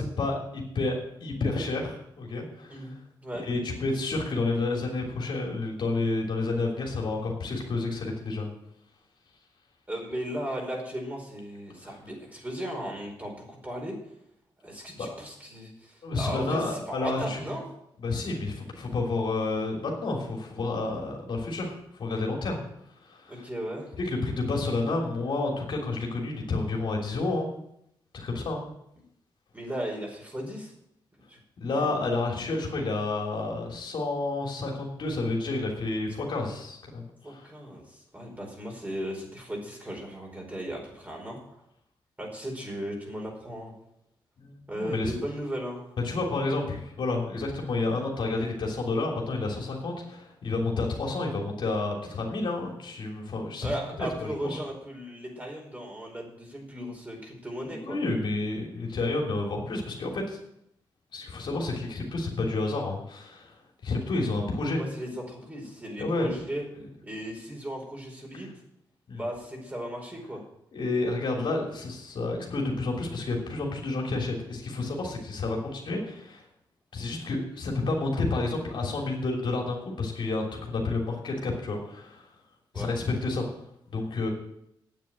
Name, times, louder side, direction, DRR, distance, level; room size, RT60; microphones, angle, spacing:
voice 1, 0.0-2.8 3.3-8.5 15.0-15.1 16.0-17.5 18.0-22.6 23.1-23.4 24.0-27.5 28.1-28.6 31.6-37.4 44.4-45.1 46.0-53.7 54.4-54.6 57.7-60.4 61.1-63.5 63.8-64.8 66.0-66.3 69.1-69.2 70.7-76.4 76.9-82.2 82.7-83.5 83.9-84.3, left 3 dB, 65° left, -1 dB, 3.3 m, -30 dB
voice 2, 9.9-14.0 14.6-17.7 23.3-23.9 29.5-30.7 31.3-31.4 31.7-31.9 37.2-41.6 42.2-43.7 44.7-45.9 53.6-58.0 64.8-66.6 67.0-68.6 69.1-70.4 82.7-82.9, equal, 20° right, -1 dB, 4.8 m, -36 dB
9.2 x 7.6 x 9.0 m, 0.77 s
cardioid pair, 85°, 9 cm